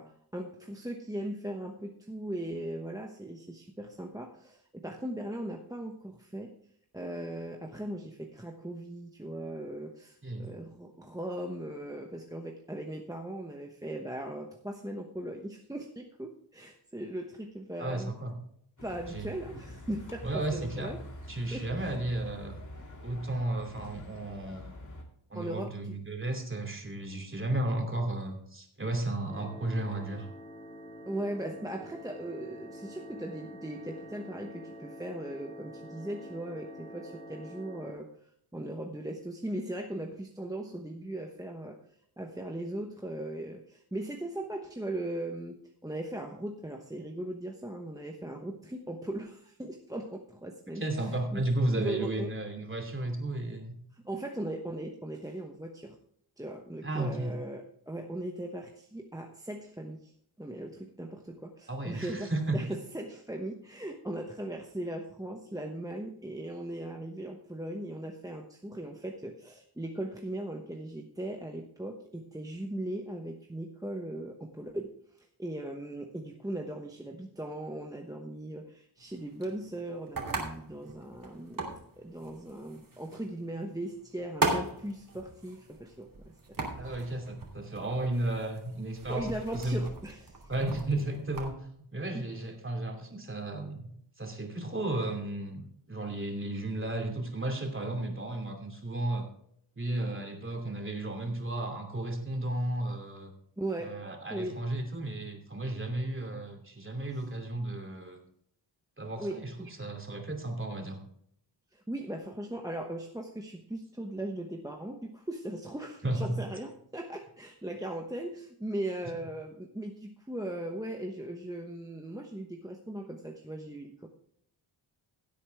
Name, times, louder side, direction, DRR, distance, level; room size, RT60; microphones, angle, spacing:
voice 1, 0.0-6.5 6.9-18.2 18.8-21.0 21.5-21.9 24.1-24.2 25.3-26.0 31.1-38.1 38.5-41.8 42.2-51.4 51.7-52.4 53.9-56.0 56.4-74.9 75.2-86.7 89.1-90.5 92.1-92.2 103.6-104.0 104.3-104.6 109.2-109.7 111.7-124.1, right 1 dB, 5° right, 3 dB, 1.0 m, -39 dB
voice 2, 17.8-18.3 19.1-19.3 20.2-20.9 21.3-22.5 23.0-24.7 25.3-30.3 50.7-53.7 56.8-57.3 61.7-62.6 86.8-89.8 90.5-93.9 94.2-99.3 99.8-103.3 103.8-108.2 109.0-111.0 116.0-116.3, right 2 dB, 25° right, 2 dB, 2.8 m, -33 dB
sound 1, 18.8-25.0, left 1 dB, 35° left, 2.5 m, -46 dB
sound 2, 29.3-37.9, equal, 10° left, 3.4 m, -47 dB
sound 3, 79.0-91.5, right 2 dB, 40° right, 2.7 m, -39 dB
16.5 x 8.4 x 3.4 m, 0.67 s
wide cardioid pair, 100°, 50 cm